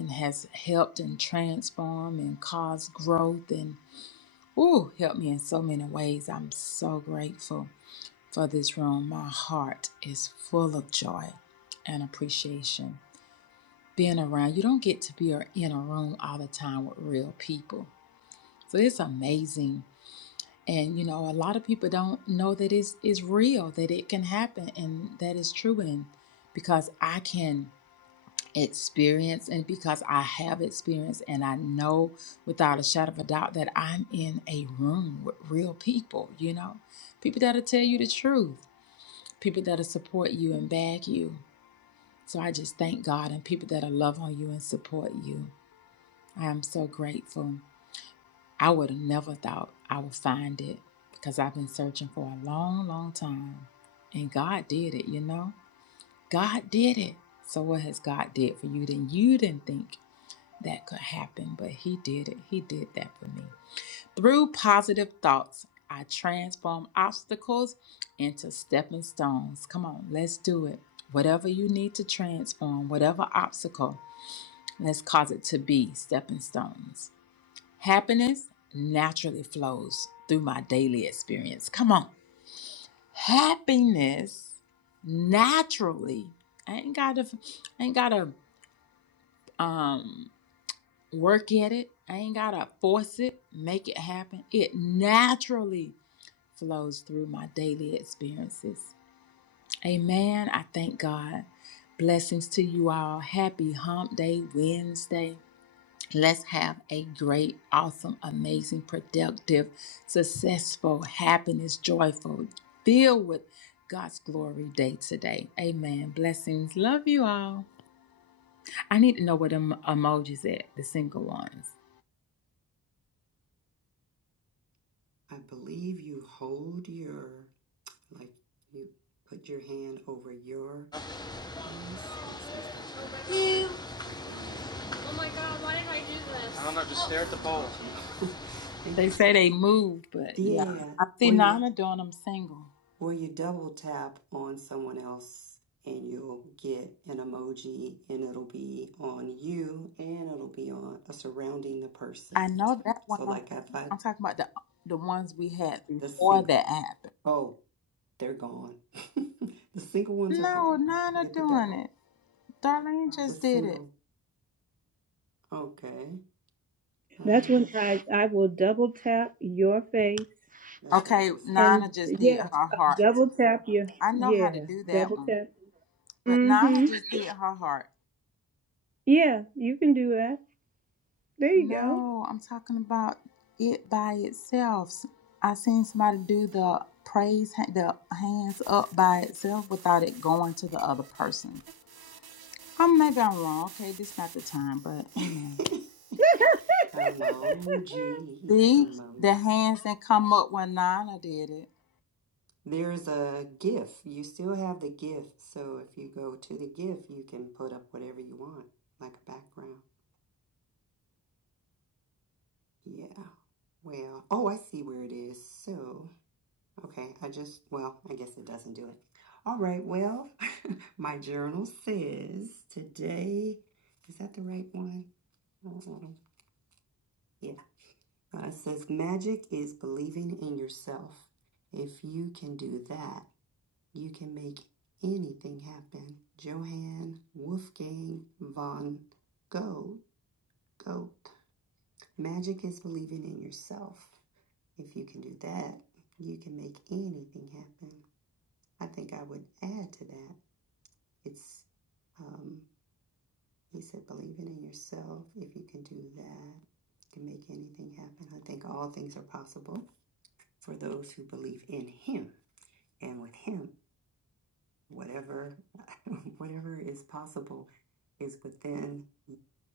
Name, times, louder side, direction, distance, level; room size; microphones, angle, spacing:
voice 1, 0.0-4.2 4.6-11.4 11.8-13.0 14.0-17.9 18.7-20.3 20.7-26.1 26.6-27.7 28.4-38.6 39.0-41.4 42.3-45.5 46.4-47.6 47.9-48.1 48.6-50.8 51.2-53.7 54.1-55.5 56.3-57.1 57.5-59.9 60.5-65.4 65.9-70.8 71.1-77.1 77.8-78.4 78.7-82.1 82.5-82.9 83.1-84.5 85.0-86.3 86.7-88.3 89.6-90.2 91.1-95.9 96.6-98.8 99.8-105.4 106.1-112.5 112.9-117.7 118.7-121.6 139.0-140.6 141.2-142.7 152.3-153.4 154.0-154.5 154.9-156.9 160.3-161.8 162.6-163.8 170.9-173.0 174.0-175.3 176.3-177.8 181.6-183.1 183.6-185.1 185.4-191.6 192.8-195.5 198.5-198.9 199.2-201.7, left 10 dB, 75° left, 0.6 m, -28 dB
voice 2, 125.3-127.5 127.9-128.4 128.7-128.9 129.3-130.9 131.6-133.7 134.0-134.7 135.9-136.6 137.2-139.2 140.4-141.0 141.2-141.5 143.0-145.5 145.8-152.5 153.2-153.9 156.0-156.5 157.2-157.6 158.2-160.8 161.1-161.8 163.3-163.9 165.5-166.2 167.2-167.7 170.8-171.7 195.1-196.2 196.9-199.3 202.6-208.7 209.0-209.8 212.8-213.4 213.8-216.2 216.8-223.6 224.0-225.1 225.6-226.2 227.4-227.9 228.3-231.3 231.7-233.2 233.9-234.7 235.0-239.0 239.5-240.0 240.8-241.4 242.2-244.2 244.8-245.8 246.2-248.0 248.8-250.3 251.2-251.6 252.2-252.6 253.7-256.6 257.1-259.9 260.6-262.4 262.7-263.7 264.9-267.8 268.2-269.4, right 5 dB, 50° right, 1.5 m, -38 dB
newjersey OC ferriswheel, 130.9-139.2, left 1 dB, 10° left, 1.0 m, -34 dB
voice 3, 167.2-170.3 170.5-170.8 171.6-172.5 173.0-175.5 176.3-177.3 179.1-180.4 181.4-182.0 196.2-198.2, right 4 dB, 25° right, 0.6 m, -25 dB
sound 1, 185.6-186.7 188.5-197.7, right 8 dB, 85° right, 1.0 m, -50 dB
12.0 x 4.8 x 7.3 m
wide cardioid pair, 135°, 36 cm